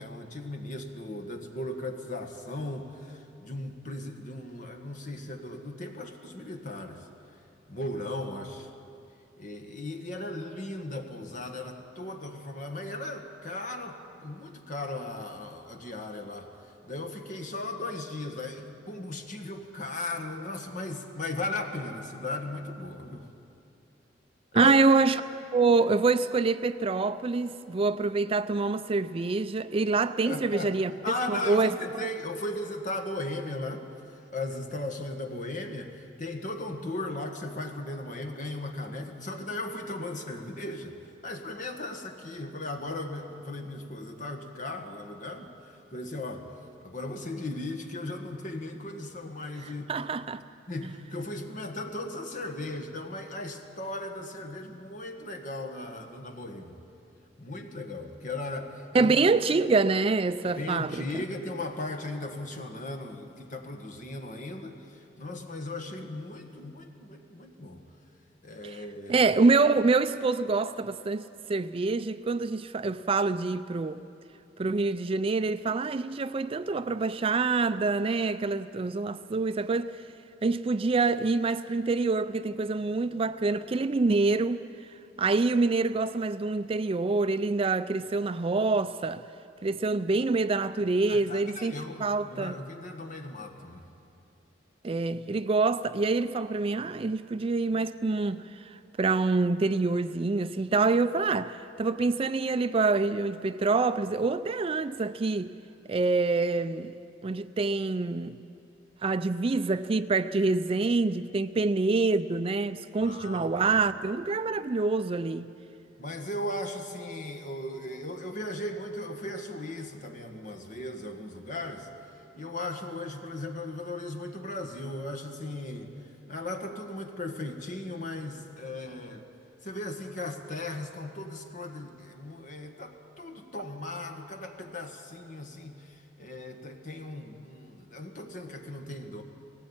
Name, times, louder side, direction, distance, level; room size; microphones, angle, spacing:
voice 1, 0.0-7.1 7.7-8.7 9.4-23.3 24.5-24.7 30.3-30.7 31.0-41.0 41.2-46.5 46.8-49.9 50.7-56.7 57.4-59.2 60.5-67.8 68.4-69.3 91.1-93.8 113.0-113.8 116.0-121.9 122.3-125.9 126.3-129.2 129.6-139.2, left 2 dB, 45° left, 1.7 m, -37 dB
voice 2, 24.5-25.2 25.5-30.9 31.3-31.7 49.9-50.4 58.9-61.2 69.1-74.0 74.6-80.0 80.4-84.6 85.2-89.2 89.6-92.6 94.8-105.5 105.9-106.9 107.2-108.4 109.0-115.5, right 3 dB, 30° right, 0.4 m, -26 dB
18.5 x 17.5 x 8.8 m
head